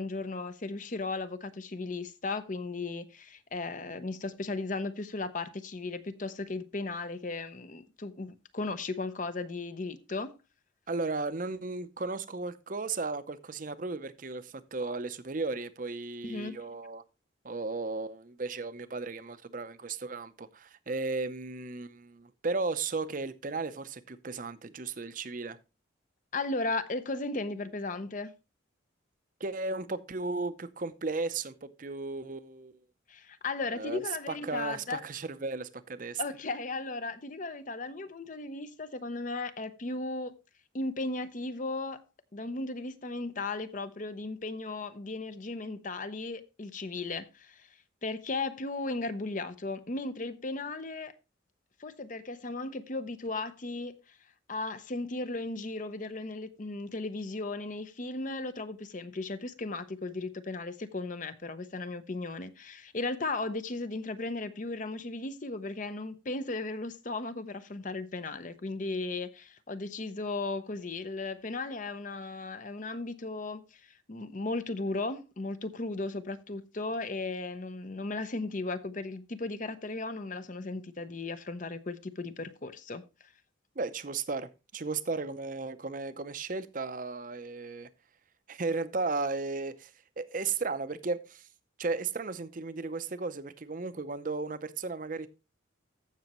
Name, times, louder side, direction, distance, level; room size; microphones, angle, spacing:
voice 1, 0.0-10.4 16.2-16.6 26.3-28.3 33.1-35.0 36.2-40.4 40.7-42.0 42.3-47.7 48.0-51.1 51.8-54.2 54.5-83.0, left 3 dB, 40° left, 0.7 m, -36 dB
voice 2, 10.9-17.0 17.4-25.6 29.4-32.7 33.7-36.2 83.8-87.9 88.5-89.9 90.2-91.5 91.8-95.3, right 3 dB, 45° right, 0.6 m, -35 dB
15.0 x 6.2 x 3.0 m
head